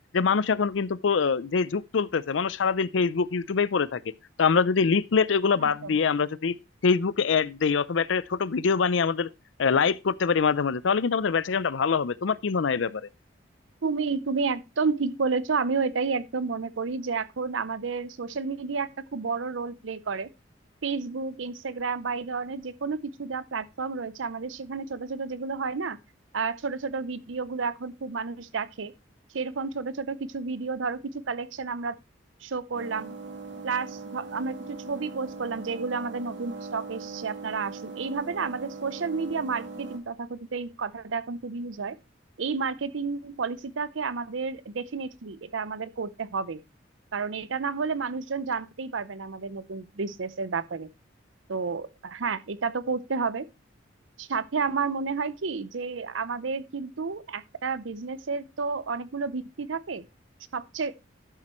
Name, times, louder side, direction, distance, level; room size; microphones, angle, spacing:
voice 1, 0.1-4.0 4.4-6.5 6.8-9.3 9.6-13.0, left 5 dB, 80° left, 0.5 m, -24 dB
voice 2, 5.6-6.0 13.8-20.3 20.8-26.0 26.3-28.9 29.3-32.0 32.4-33.1 33.6-42.0 42.4-46.6 47.1-50.9 51.5-53.5 54.2-60.0 60.5-60.9, right 4 dB, 80° right, 0.7 m, -31 dB
sound 1, 32.7-40.0, right 3 dB, 65° right, 2.5 m, -40 dB
11.5 x 7.6 x 3.0 m
head